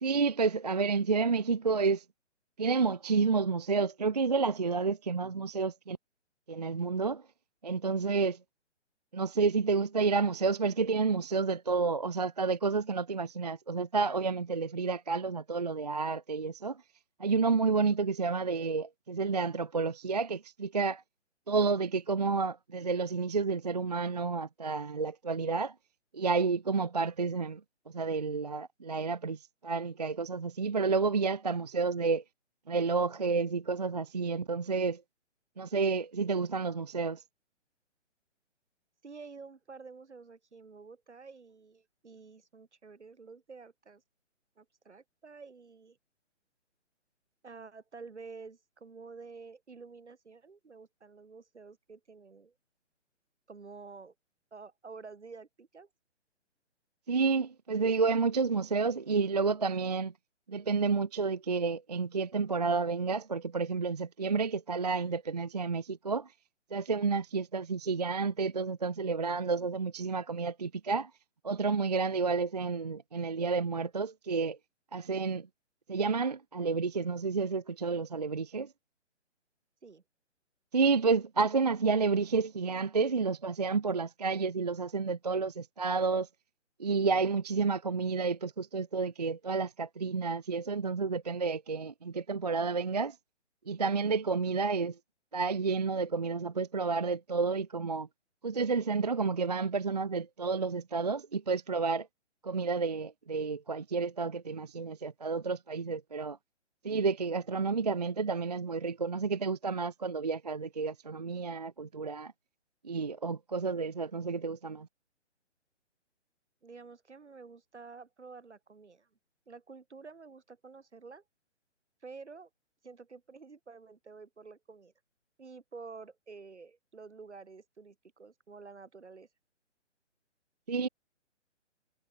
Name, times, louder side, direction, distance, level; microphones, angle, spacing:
voice 1, 0.0-2.0 2.6-6.0 6.5-7.2 7.6-8.4 9.1-16.8 17.2-21.0 21.5-25.7 26.1-27.6 27.9-32.2 32.7-35.0 35.6-37.2 57.1-60.1 60.5-66.3 66.7-71.1 71.4-74.6 74.9-75.5 75.9-78.7 80.7-86.3 86.8-93.2 93.7-95.0 95.3-98.1 98.4-102.1 102.4-106.4 106.8-112.3 112.8-114.9 130.7-130.9, right 4 dB, 35° right, 0.4 m, -30 dB
voice 2, 39.0-44.0 44.6-46.0 47.4-52.5 53.5-54.1 54.5-55.9 79.8-80.0 116.6-119.1 119.5-121.2 122.0-122.5 122.8-124.9 125.4-129.3, right 4 dB, 70° right, 2.4 m, -50 dB
figure-of-eight pair, 135°, 36 cm